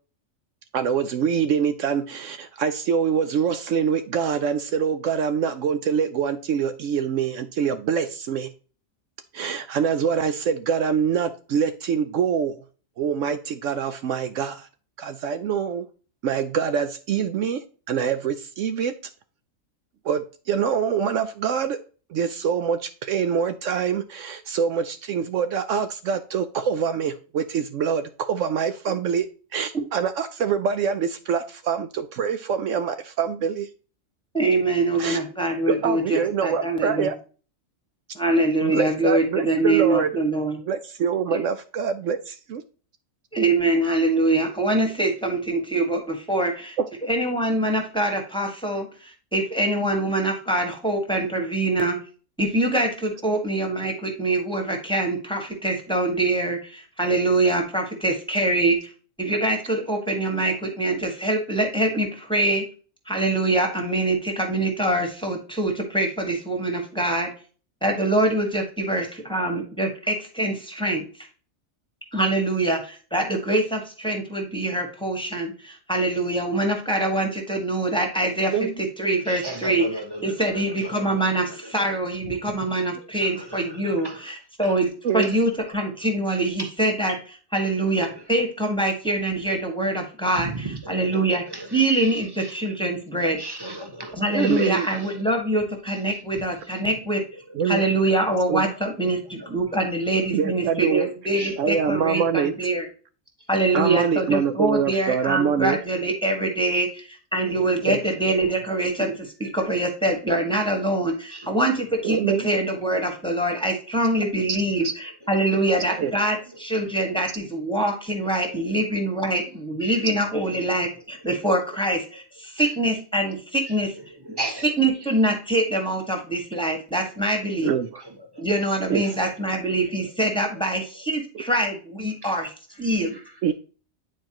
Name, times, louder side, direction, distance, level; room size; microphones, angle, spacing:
voice 1, 0.7-8.5 9.3-12.6 13.0-14.7 15.0-15.8 16.2-18.9 20.0-21.8 22.1-29.3 29.5-33.7 35.0-35.2 35.7-37.2 38.6-40.1 40.7-42.6 46.8-46.9 78.5-78.7 85.0-85.3 94.3-94.9 97.5-97.9 98.5-98.7 100.3-101.1 101.6-102.5 103.7-105.8 107.8-108.0 112.0-112.5 114.8-114.9 116.0-116.1 127.6-128.0 128.9-129.0 131.3-131.4 133.4-133.5, right 7 dB, 70° right, 0.9 m, -25 dB
voice 2, 34.3-37.1 38.1-40.6 41.3-41.4 43.3-46.8 47.0-48.9 49.3-52.0 52.4-58.8 59.2-62.6 63.1-67.3 67.8-71.0 72.1-78.5 79.0-79.8 80.2-90.5 90.9-91.4 91.7-93.4 94.2-97.2 97.6-102.8 103.5-123.9 124.8-127.7 128.4-132.5 132.8-133.1, right 2 dB, 5° left, 1.5 m, -24 dB
voice 3, 79.2-82.0 83.1-84.8 85.2-85.4 85.7-85.9 86.6-86.7 87.5-88.3 90.4-92.6 93.4-95.3 96.1-96.2 96.6-97.0 97.3-97.7 98.0-98.6 99.2-100.5 101.3-102.2 103.6-104.6 107.3-108.8 111.3-111.7 112.1-112.5 114.1-114.6 115.0-116.6 118.2-118.7 119.8-120.1 120.4-121.5 121.9-122.0 122.4-122.7 123.6-125.1 127.2-128.5 128.9-129.9 132.2-132.4 132.7-133.4, right 2 dB, 20° right, 1.4 m, -40 dB
9.3 x 4.5 x 2.9 m
omnidirectional pair, 1.4 m